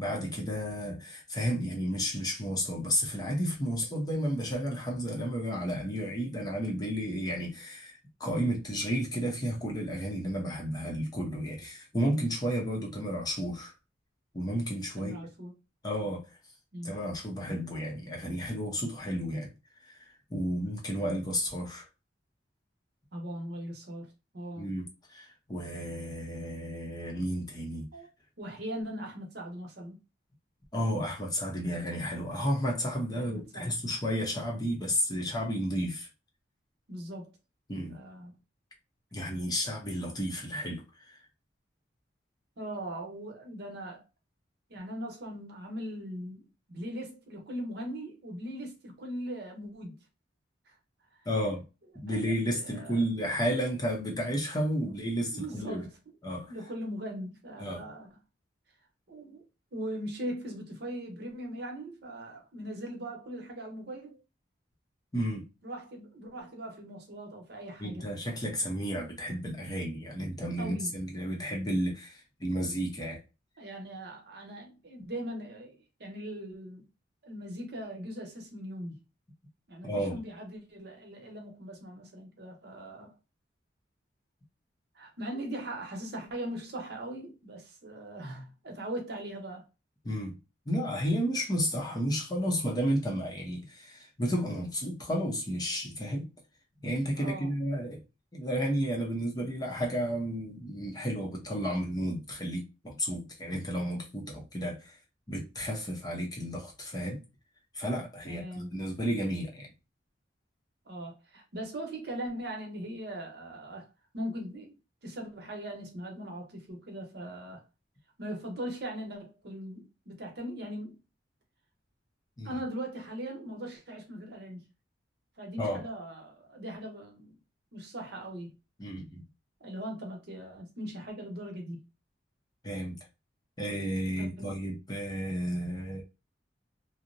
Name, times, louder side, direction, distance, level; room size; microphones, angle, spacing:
voice 1, 0.0-13.7 14.3-15.2 15.8-16.2 16.8-19.5 19.8-20.0 20.3-21.9 24.6-27.9 30.7-36.1 37.7-38.0 39.1-41.2 51.3-51.6 52.0-55.8 56.2-56.5 57.6-57.8 65.1-65.4 67.8-73.2 79.8-80.2 90.0-90.4 90.7-96.3 96.8-98.0 98.3-105.0 105.3-107.2 107.7-109.7 122.4-122.5 125.6-125.8 128.8-129.2 132.6-133.0 133.6-136.0, equal, 20° left, 0.6 m, -32 dB
voice 2, 14.9-15.5 16.7-16.9 23.1-24.1 24.3-24.7 27.9-28.1 28.4-30.0 33.1-33.7 36.9-37.3 37.9-38.3 42.6-44.0 44.7-50.0 50.7-50.8 51.2-51.3 52.1-53.0 55.3-55.9 56.5-58.1 59.1-59.4 59.7-64.2 65.6-68.1 70.6-71.0 73.6-75.7 76.0-76.8 77.2-79.0 79.7-83.1 84.9-89.7 97.2-97.5 108.2-108.8 110.9-113.9 114.1-114.7 115.0-117.6 118.2-121.0 122.4-124.6 125.4-127.3 127.7-128.5 129.6-131.8 134.2-134.6, right 1 dB, 60° right, 0.8 m, -40 dB
2.7 x 2.0 x 2.5 m
head